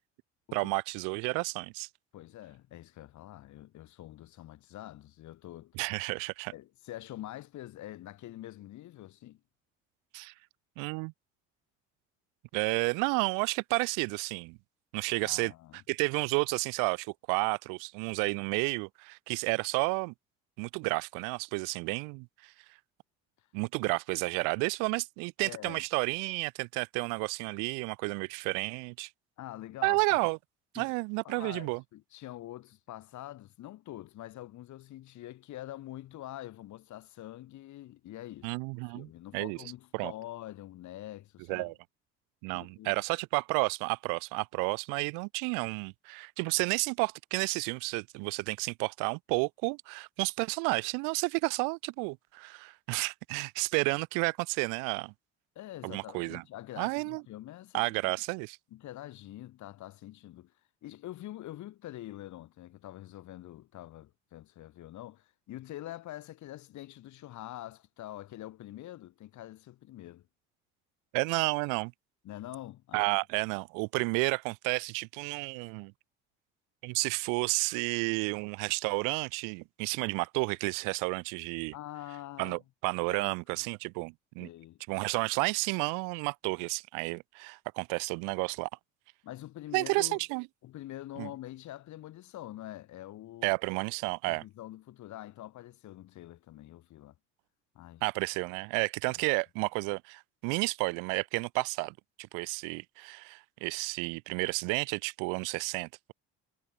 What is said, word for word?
Traumatizou gerações. Pois é, é isso que eu ia falar. Eu, eu sou um dos traumatizados. Eu tô. é, Você achou mais pes... é, naquele mesmo nível, assim? Hum, é, não, acho que é parecido, assim. Não chega a ser. Ah, Porque teve uns outros, assim, sei lá, acho que o quatro, uns aí no meio, que era só muito gráfico, né? Umas coisas assim, bem. Muito gráfico, exagerado. Esse pelo menos. E tenta ter uma é. historinha, tenta ter um negocinho ali, uma coisa meio diferente. Ah, É legal. Porque legal. isso que É, eu ia dá pra ver de falar, boa. tipo, tinham outros passados, não todos, mas alguns eu sentia que era muito, ah, eu vou mostrar sangue e é isso, o Uhum. filme. Não É faltou isso. uma Pronto. história, um nexo, sabe? Zero. Não, E, era e- só tipo a próxima, a próxima, a próxima, e não tinha um. Tipo, você nem se importa, porque nesses filmes você, você tem que se importar um pouco com os personagens, senão você fica só, tipo, esperando o que vai acontecer, né? Ah, é, alguma coisa. exatamente. A graça Aí do não. filme é você A ficar graça é isso. interagindo, tá, tá sentindo. E eu vi, o- eu vi o trailer ontem, né, que eu tava resolvendo, tava vendo se eu ia ver ou não, e o trailer aparece aquele acidente do churrasco e tal. Aquele é o primeiro? Tem cara de ser o primeiro, É não, é não. né não? Ah, Ah, é não. O primeiro acontece, tipo, num. Como se fosse um restaurante em cima de uma torre, aqueles restaurantes de ah, pano- panorâmico, assim, tipo, um- sei. tipo um restaurante lá em cima, numa torre, assim. Aí acontece todo o negócio lá. Mas o É primeiro, interessantinho. o primeiro Hum. normalmente é a premonição, não é? É É a o, premonição, a é. visão do futuro. Ah, então apareceu no trailer também, eu vi lá. Ai, Ah, apareceu, né? É, que tanto que é uma coisa. Mini spoiler, mas é porque é no passado. Tipo, esse, esse primeiro acidente é tipo anos sessenta.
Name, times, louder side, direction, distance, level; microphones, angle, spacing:
voice 1, 0.5-1.9 5.7-6.5 10.1-10.3 10.8-11.1 12.5-14.6 14.9-15.5 15.9-20.1 20.6-22.5 23.5-29.1 29.8-30.4 30.7-31.8 38.4-39.1 39.3-39.6 39.9-40.1 41.5-41.7 42.4-55.1 55.8-56.4 56.8-57.2 57.7-58.6 71.1-71.9 72.9-75.9 76.8-81.7 82.4-84.5 84.9-88.7 89.7-90.5 91.2-91.3 93.4-94.4 98.0-106.1, right 34 dB, 85° right, 1.1 m, -31 dB
voice 2, 2.1-5.7 6.5-9.4 15.2-15.8 25.4-25.8 29.4-30.2 30.8-30.9 31.2-38.6 38.9-41.7 42.5-43.0 55.6-58.2 58.7-60.5 60.8-70.3 72.2-73.1 81.7-82.6 83.1-83.6 84.4-84.8 89.2-90.2 90.6-93.5 94.2-97.1 97.8-98.0 99.1-99.2, left 14 dB, 65° left, 5.4 m, -45 dB
supercardioid pair, 85°, 31 cm